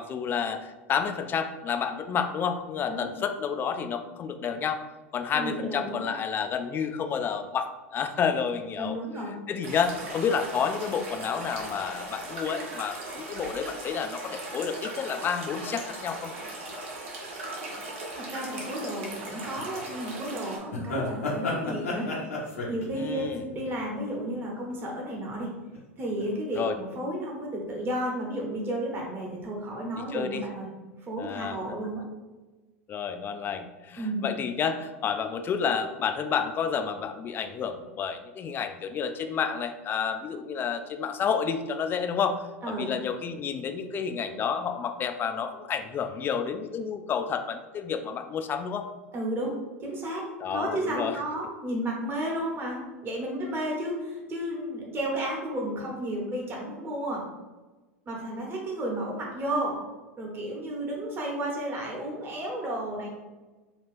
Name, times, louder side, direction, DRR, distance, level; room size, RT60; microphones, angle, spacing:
voice 1, 0.0-4.8 5.1-9.0 9.5-16.3 22.9-23.4 26.5-26.8 30.1-30.4 31.2-31.6 32.9-42.4 42.8-48.9 50.4-51.2, left 7 dB, 30° left, 6 dB, 0.3 m, -30 dB
voice 2, 5.3-6.0 8.8-9.3 18.1-22.1 22.7-25.5 26.0-30.7 31.0-32.0 34.0-34.3 42.6-42.9 49.1-57.2 58.1-59.9 60.2-63.1, right 1 dB, 30° right, -2 dB, 1.1 m, -32 dB
sound 1, 9.6-20.6, right 2 dB, 70° right, 0.8 m, -38 dB
sound 2, 19.6-19.8 20.1-20.2 20.7-24.3 24.7-25.1 25.7-26.2 26.5-26.6, left 2 dB, 80° left, 0.8 m, -33 dB
2.8 x 2.4 x 3.3 m, 1.2 s
hypercardioid pair, 85°, 7 cm